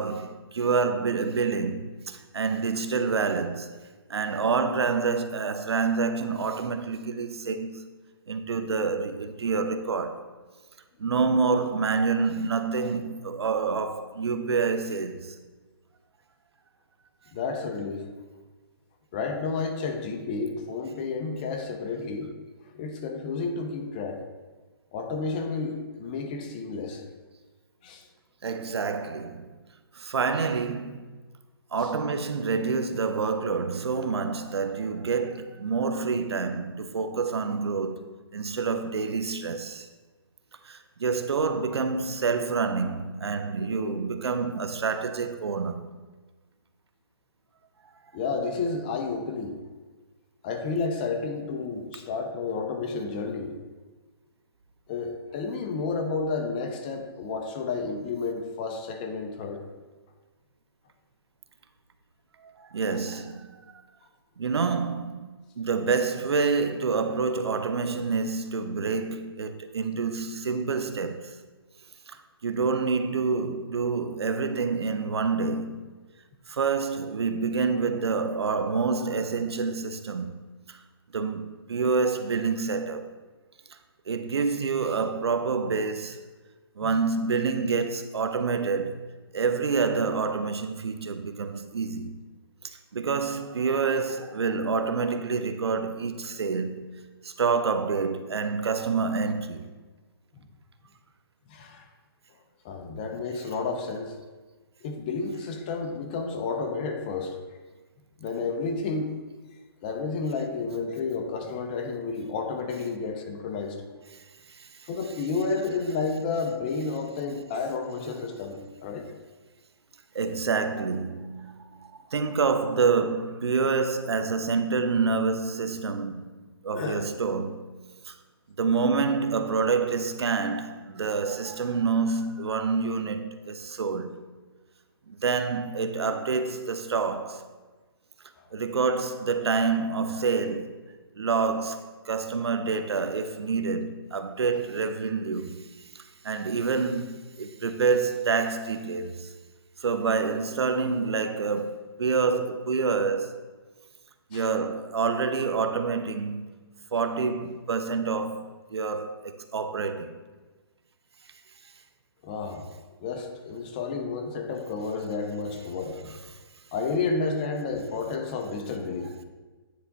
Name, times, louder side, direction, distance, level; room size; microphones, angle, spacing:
voice 1, 0.0-3.7 4.1-7.9 8.3-10.2 11.0-15.4 28.4-29.5 29.9-31.2 31.7-39.9 40.6-45.9 62.4-63.6 64.4-71.4 72.1-75.9 76.5-80.3 80.7-80.8 81.1-83.1 84.1-86.2 86.8-92.2 92.9-99.7 114.5-114.9 120.1-128.2 128.6-134.1 135.1-137.5 138.5-140.8 141.2-149.3 149.8-153.4 154.3-156.5 156.9-160.2, right 5 dB, 90° right, 0.6 m, -27 dB
voice 2, 17.3-18.1 19.1-22.3 22.7-24.2 24.9-27.1 27.8-28.1 43.8-43.9 48.1-49.6 50.4-53.6 54.9-59.6 86.8-86.9 100.3-100.5 101.5-101.9 102.6-104.2 104.8-107.4 108.2-109.1 109.8-113.8 114.9-119.1 126.7-127.1 154.3-154.4 162.2-162.7 163.0-166.2 166.7-169.1, left 4 dB, 20° left, 0.5 m, -31 dB
9.5 x 3.4 x 4.0 m
hypercardioid pair, 165°, 13 cm